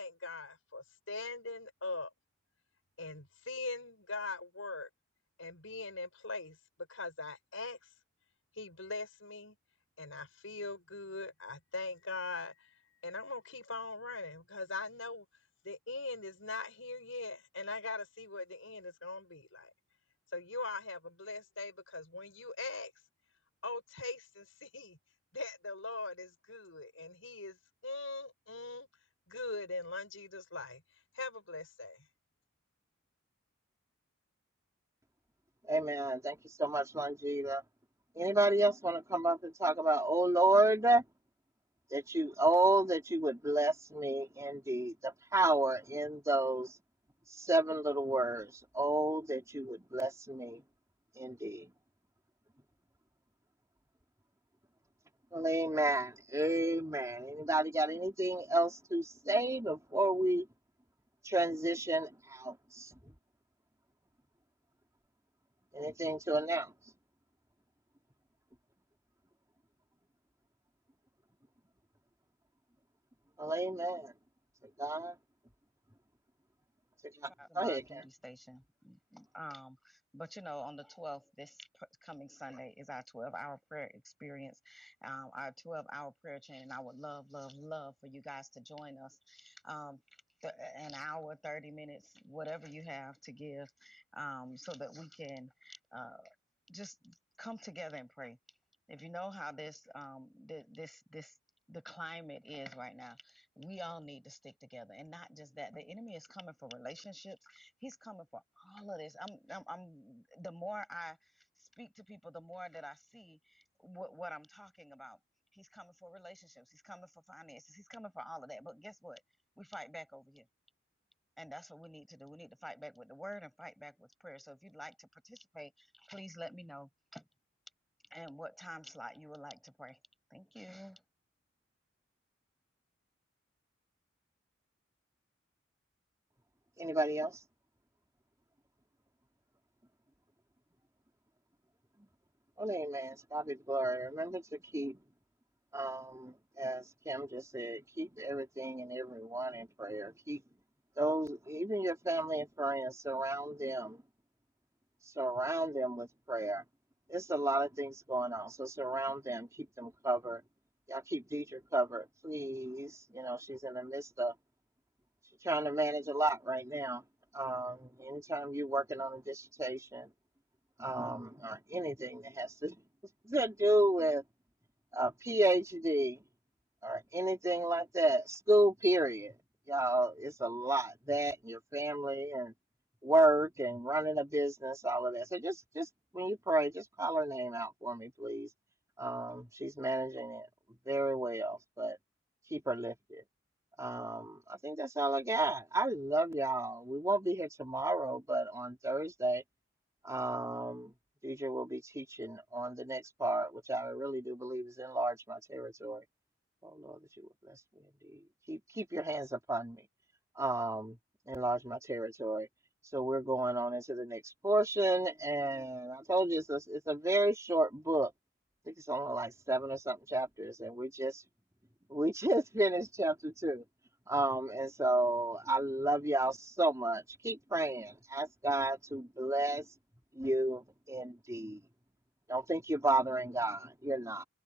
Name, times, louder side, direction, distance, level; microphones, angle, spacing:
voice 1, 0.0-2.1 3.0-4.9 5.4-6.6 6.9-7.8 8.6-9.6 10.0-12.7 13.0-15.2 15.6-19.7 20.3-22.9 23.6-25.0 25.3-27.6 27.8-28.9 29.3-30.8 31.1-32.0, left 3 dB, 85° left, 7.4 m, -41 dB
voice 2, 35.6-37.6 38.1-41.0 41.9-46.8 47.3-50.6 51.2-51.7 55.3-60.5 61.2-63.0 65.7-66.7 73.4-74.1 74.6-75.2 77.0-78.0 136.8-137.4 142.6-145.0 145.7-150.4 151.0-154.0 155.2-156.6 157.1-160.4 160.9-164.3 165.4-167.0 167.3-170.1 170.8-172.8 173.2-174.2 174.9-176.2 176.8-179.4 179.7-182.5 183.0-188.5 189.0-190.5 190.9-192.0 192.5-193.2 193.8-199.4 200.0-200.9 201.2-206.0 206.6-208.2 208.5-209.9 210.4-211.0 211.3-212.5 212.9-218.1 218.7-221.2 221.9-223.6 224.1-229.7 230.2-231.6 232.3-234.2, right 1 dB, 15° right, 3.8 m, -32 dB
voice 3, 77.4-90.0 90.4-96.3 96.7-98.4 98.9-101.3 101.7-111.2 111.6-115.2 115.5-119.2 119.6-120.5 121.4-127.2 128.1-130.0 130.3-131.0, equal, ahead, 6.5 m, -48 dB
head